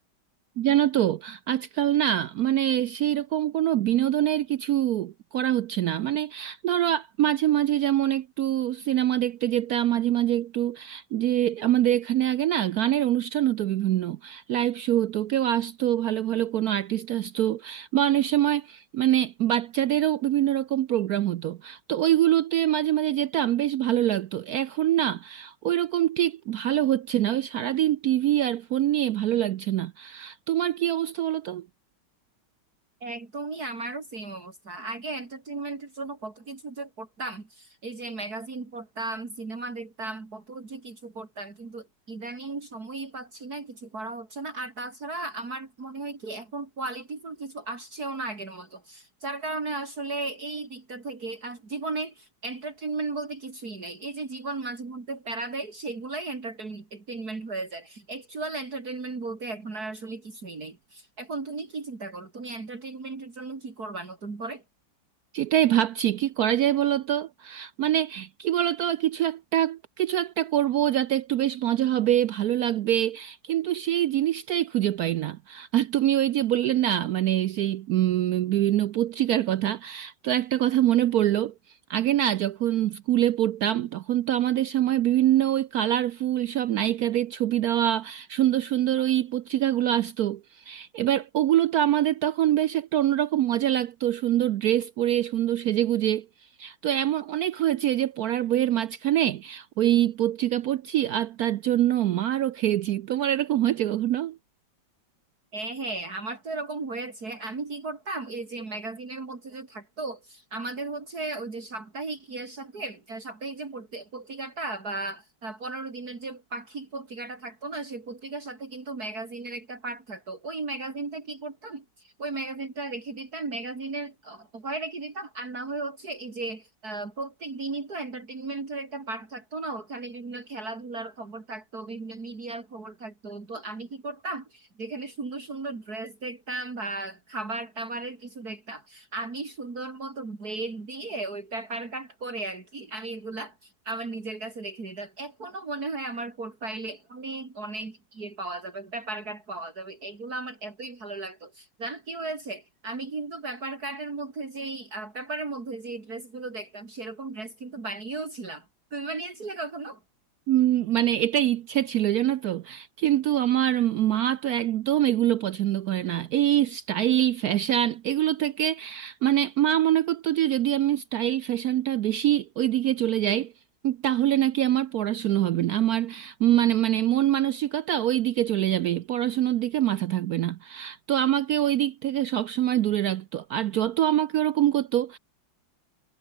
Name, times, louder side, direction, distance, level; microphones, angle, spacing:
voice 1, 0.6-31.7 65.3-81.5 81.9-96.2 96.6-104.4 160.5-173.5 173.8-185.2, right 12 dB, 75° right, 0.8 m, -24 dB
voice 2, 33.0-64.6 105.5-143.5 143.9-158.6 158.9-160.0, right 3 dB, 50° right, 3.6 m, -36 dB
omnidirectional pair, 2.2 m